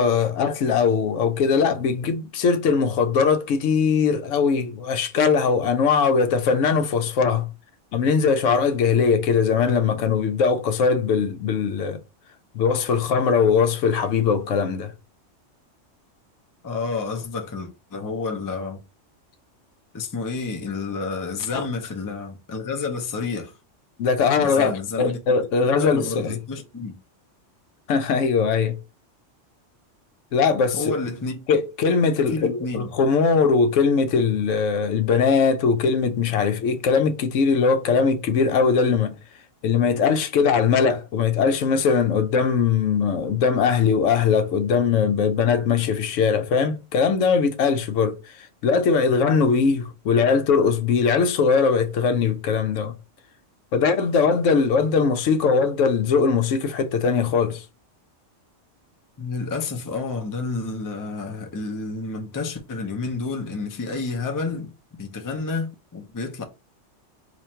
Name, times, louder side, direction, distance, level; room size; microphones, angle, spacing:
voice 1, 0.0-7.5 7.9-12.0 12.5-14.9 21.5-21.6 24.0-26.4 27.9-28.8 30.3-30.9 31.5-39.2 39.6-52.9 53.7-57.6, left 5 dB, 80° left, 1.0 m, -20 dB
voice 2, 16.6-18.8 19.9-23.5 24.4-25.2 25.6-26.9 30.7-31.4 32.3-32.9 59.2-64.7 65.0-66.4, left 4 dB, 25° left, 0.4 m, -30 dB
3.0 x 2.4 x 4.2 m
omnidirectional pair, 1.3 m